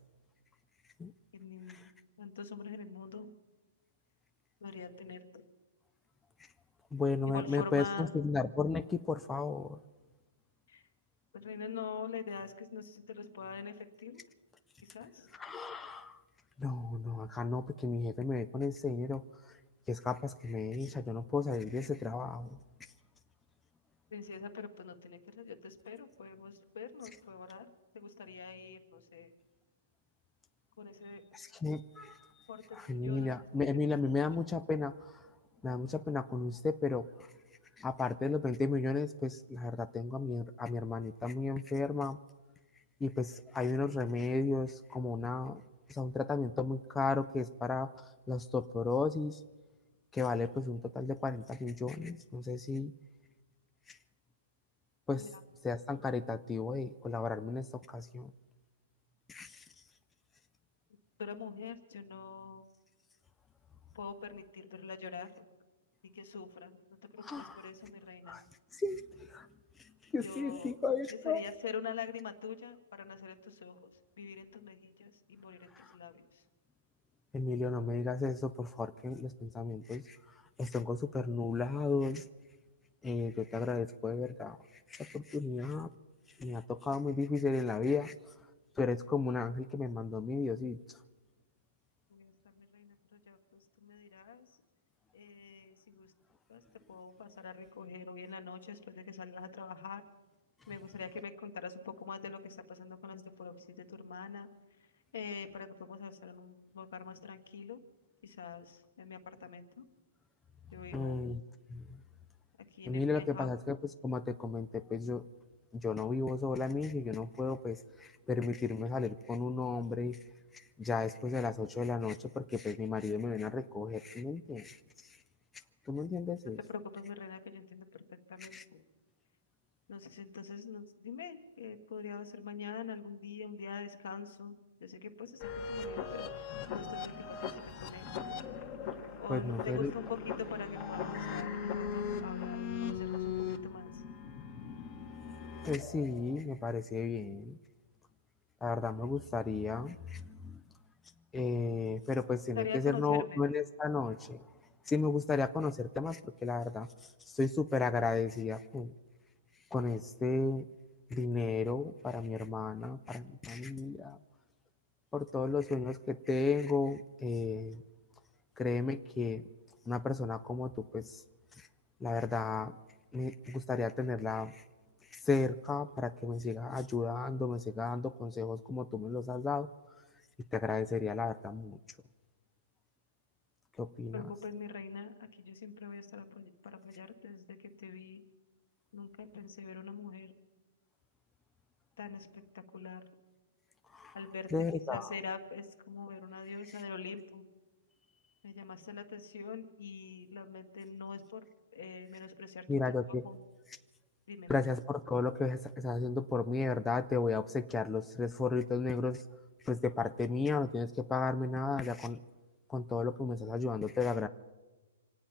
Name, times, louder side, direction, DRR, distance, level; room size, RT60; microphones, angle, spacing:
voice 1, 1.3-1.9 2.2-3.3 4.6-5.4 7.3-8.1 10.7-10.8 11.3-14.2 14.8-15.3 24.1-27.7 27.9-29.3 30.8-31.2 32.5-34.2 55.2-55.4 61.2-62.6 63.9-65.5 66.0-66.8 67.1-68.4 70.2-70.8 71.1-73.9 74.2-76.4 92.1-94.5 95.1-96.1 96.5-96.6 96.9-100.0 100.7-104.5 105.1-107.8 108.2-109.8 110.7-111.2 112.7-113.5 126.6-128.8 129.9-138.1 139.2-144.0 152.5-153.4 184.1-188.2 188.9-190.3 192.0-193.0 194.1-194.5 194.9-197.4 198.4-201.4 201.7-202.9 203.2-203.4 204.3-204.6, left 6 dB, 65° left, 8 dB, 1.6 m, -44 dB
voice 2, 6.9-9.8 15.3-16.2 16.6-19.5 19.9-22.6 31.3-32.3 32.7-35.3 35.6-37.3 37.8-42.2 43.0-45.6 45.9-49.4 50.1-52.9 53.9-54.0 55.1-55.2 55.6-58.3 59.3-59.7 67.2-67.7 68.3-68.4 68.7-69.5 69.8-71.4 75.7-76.0 77.3-82.3 83.0-84.6 84.9-85.9 86.4-88.3 88.8-90.8 110.9-111.4 111.7-112.0 112.9-113.8 114.0-115.2 115.7-120.2 120.5-125.2 125.9-126.6 128.4-128.6 139.3-139.9 145.6-147.6 148.6-150.6 151.3-154.5 154.9-158.9 159.7-160.7 161.1-164.2 165.1-167.8 168.6-169.5 169.9-171.2 171.5-171.7 172.0-172.8 173.1-174.6 175.0-179.7 180.5-181.8 183.8-184.2 193.9-194.2 194.5-195.1 202.7-203.2 204.5-209.2 209.6-212.2 212.7-214.3, left 4 dB, 10° left, 8 dB, 0.4 m, -34 dB
sound 1, 135.4-146.4, left 7 dB, 30° left, 1.4 m, -39 dB
26.0 x 9.0 x 5.7 m, 1.2 s
hypercardioid pair, 160°, 0 cm